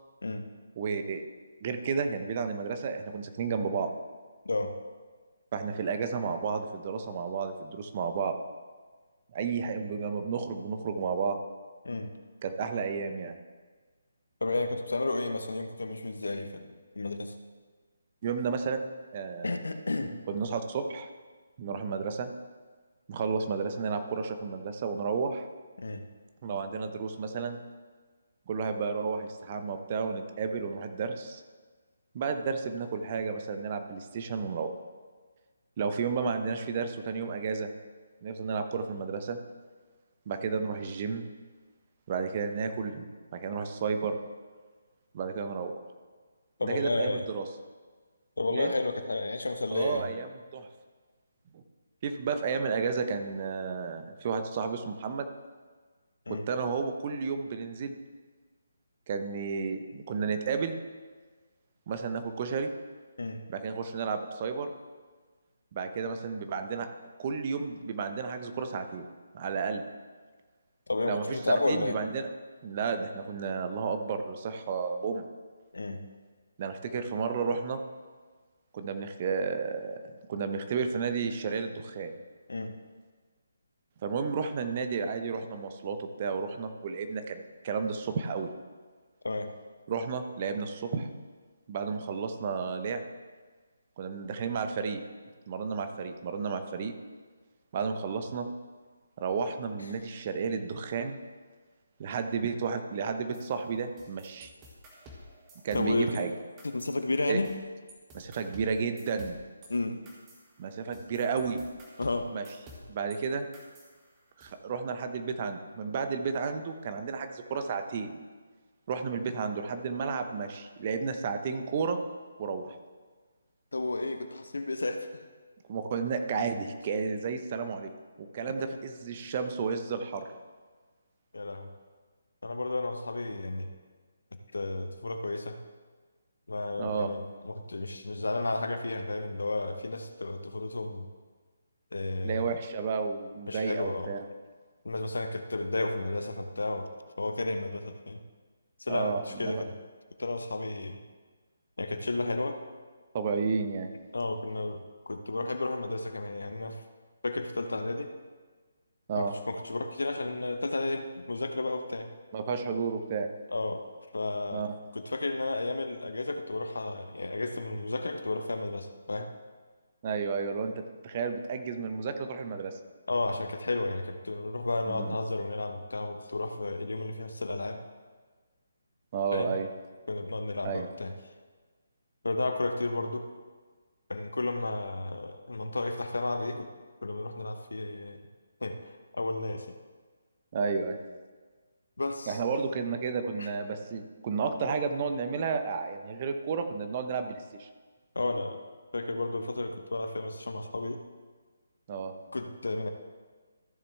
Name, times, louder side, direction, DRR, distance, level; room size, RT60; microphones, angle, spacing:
voice 1, 0.8-1.2 1.6-3.9 5.5-8.4 9.3-11.4 12.4-13.4 18.2-18.8 19.1-19.5 20.3-21.1 21.6-22.3 23.1-25.5 26.4-27.6 28.5-31.4 32.1-34.7 35.8-37.7 38.2-39.4 40.3-41.2 42.1-43.0 43.3-44.2 45.1-45.7 46.6-47.4 48.5-48.7 49.7-50.7 51.5-51.6 52.0-55.3 56.5-57.9 59.1-60.8 61.9-62.7 63.5-64.7 65.7-66.9 67.2-69.0 69.3-69.8 71.0-72.3 72.6-75.2 76.6-77.8 78.7-80.0 80.3-82.1 84.0-88.5 89.9-91.1 91.7-93.1 94.0-95.0 95.5-96.9 97.7-98.5 99.2-101.2 102.0-104.5 105.6-106.3 107.3-107.4 108.1-109.4 110.6-111.6 112.3-112.4 112.9-113.5 114.4-118.2 118.9-122.0 122.4-122.8 125.7-127.9 128.3-130.3 136.8-137.1 142.2-144.2 148.9-149.6 153.1-153.9 159.1-159.3 162.3-163.3 164.5-164.7 170.0-170.7 171.0-172.8 174.9-175.2 179.1-179.7 180.6-180.9 190.5-191.0 192.3-197.7 201.9-202.1, right 5 dB, 35° right, 7 dB, 0.8 m, -32 dB
voice 2, 14.4-17.3 19.4-20.2 25.8-26.1 46.6-47.3 48.4-50.1 56.3-56.5 63.2-63.4 70.9-72.0 75.7-76.0 82.5-82.8 89.2-89.5 105.7-106.2 106.6-107.5 109.7-110.0 112.0-112.3 123.7-125.2 128.4-128.5 131.3-131.7 132.4-133.7 134.5-135.6 136.5-141.1 141.9-142.6 143.5-144.1 144.8-146.9 147.2-148.2 148.8-149.7 150.2-151.0 151.8-152.6 154.1-156.8 157.2-158.1 159.1-162.1 163.5-163.8 164.1-169.3 173.1-177.8 179.3-179.6 180.1-181.1 182.2-183.3 184.1-186.7 187.0-188.2 188.6-188.8 189.1-189.8 192.0-192.4 193.4-193.5 198.1-198.6 198.9-201.0 202.3-202.9, left 2 dB, 70° left, 7 dB, 0.9 m, -32 dB
sound 1, 103.3-106.2 106.6-107.6 107.9-113.2 113.5-114.5, equal, 20° right, 1.6 m, -52 dB
14.5 x 6.9 x 3.3 m, 1.4 s
figure-of-eight pair, 145°, 0 cm